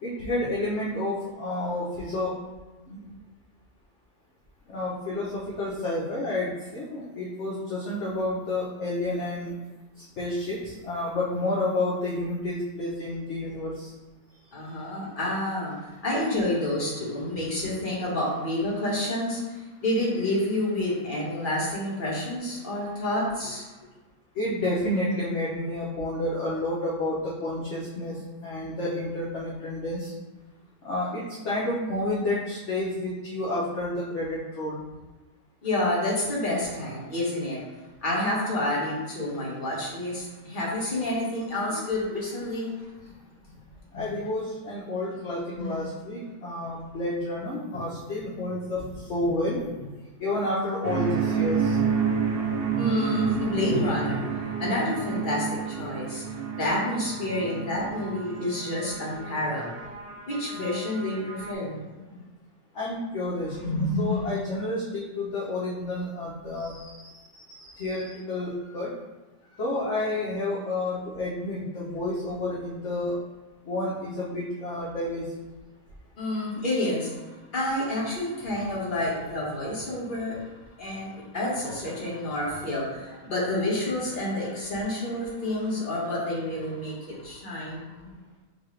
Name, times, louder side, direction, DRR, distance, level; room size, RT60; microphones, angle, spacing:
voice 1, 0.0-2.4 2.9-3.0 4.7-9.5 10.0-13.9 14.6-14.7 24.3-30.1 30.8-34.8 43.9-49.9 50.2-51.8 53.7-54.2 62.7-63.6 64.0-68.9 69.6-73.2 73.6-75.3, left 1 dB, 55° left, -7 dB, 1.0 m, -30 dB
voice 2, 14.5-23.7 35.6-37.6 38.0-42.7 44.1-44.2 45.5-45.8 46.1-46.2 52.8-54.2 54.6-56.2 56.6-59.8 60.3-62.2 63.5-64.2 76.2-77.1 77.5-80.4 80.8-88.1, left 1 dB, 35° left, -5 dB, 1.4 m, -29 dB
sound 1, 50.8-61.5, right 6 dB, 75° right, 0.5 m, -30 dB
6.6 x 2.3 x 3.1 m, 1.2 s
omnidirectional pair, 1.6 m